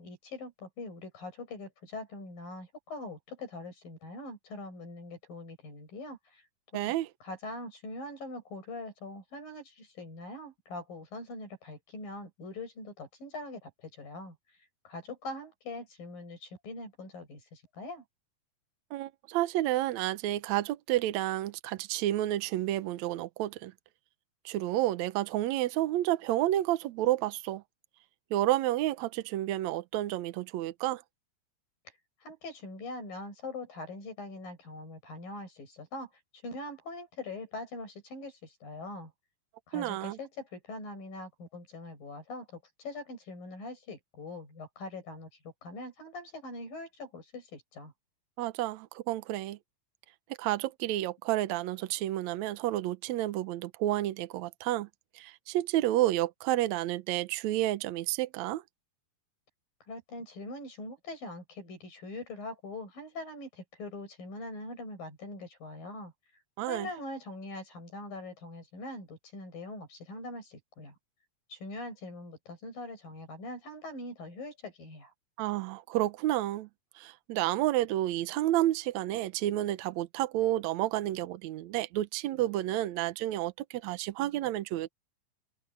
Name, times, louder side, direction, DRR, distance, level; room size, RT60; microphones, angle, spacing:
voice 1, 0.0-6.4 6.7-6.9 7.2-14.4 14.8-18.0 32.2-36.1 36.4-39.1 39.7-45.3 45.6-47.9 59.9-66.1 66.6-70.9 71.5-75.1, left 2 dB, 70° left, 9.9 m, -42 dB
voice 2, 6.7-7.1 18.9-23.7 24.5-27.6 28.3-31.0 39.7-40.2 48.4-49.6 50.4-54.9 55.2-58.6 66.6-66.9 75.4-76.7 77.0-84.9, right 14 dB, 70° right, 1.8 m, -30 dB
open air
omnidirectional pair, 4.2 m